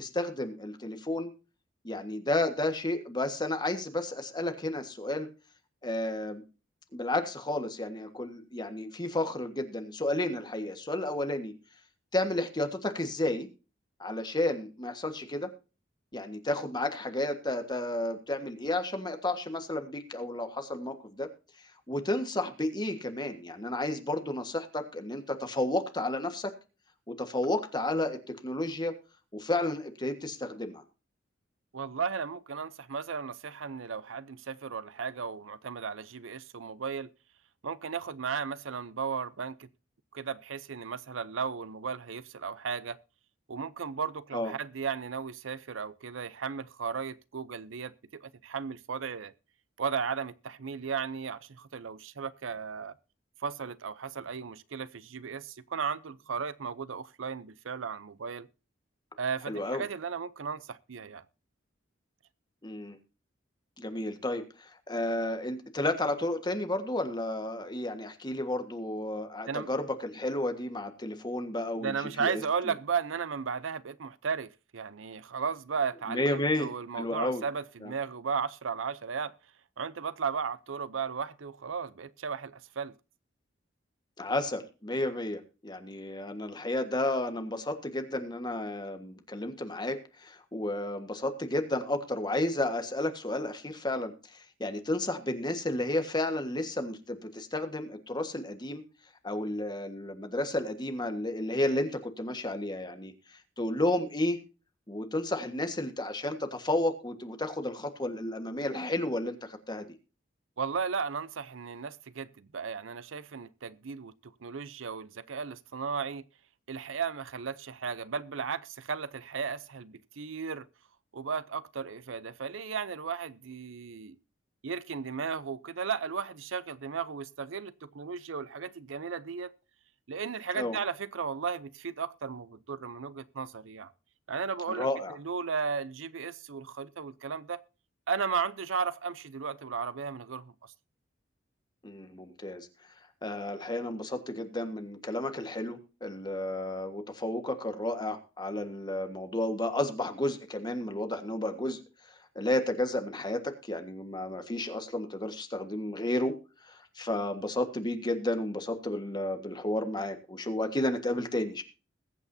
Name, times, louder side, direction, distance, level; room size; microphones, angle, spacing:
voice 1, 0.0-1.3 1.8-5.3 5.8-6.4 6.9-11.5 12.1-13.5 14.0-15.5 16.1-21.3 21.6-26.5 27.1-29.0 29.3-30.8 44.3-44.5 59.5-59.9 62.6-63.0 63.8-72.7 76.1-77.4 77.8-77.9 84.2-98.8 99.2-104.4 104.9-109.9 130.5-130.8 134.7-135.1 141.8-142.7 143.2-151.8 152.1-156.4 156.6-161.6, left 1 dB, 20° left, 1.5 m, -32 dB
voice 2, 31.7-37.1 37.6-39.7 40.1-43.0 43.5-49.3 49.8-52.9 53.4-58.5 59.2-61.2 69.5-69.7 71.8-79.3 79.8-82.9 110.6-116.2 116.7-120.7 121.1-124.2 124.6-129.5 130.1-133.9 134.3-137.6 138.1-140.5, right 6 dB, 90° right, 0.6 m, -35 dB
21.0 x 8.3 x 2.7 m
head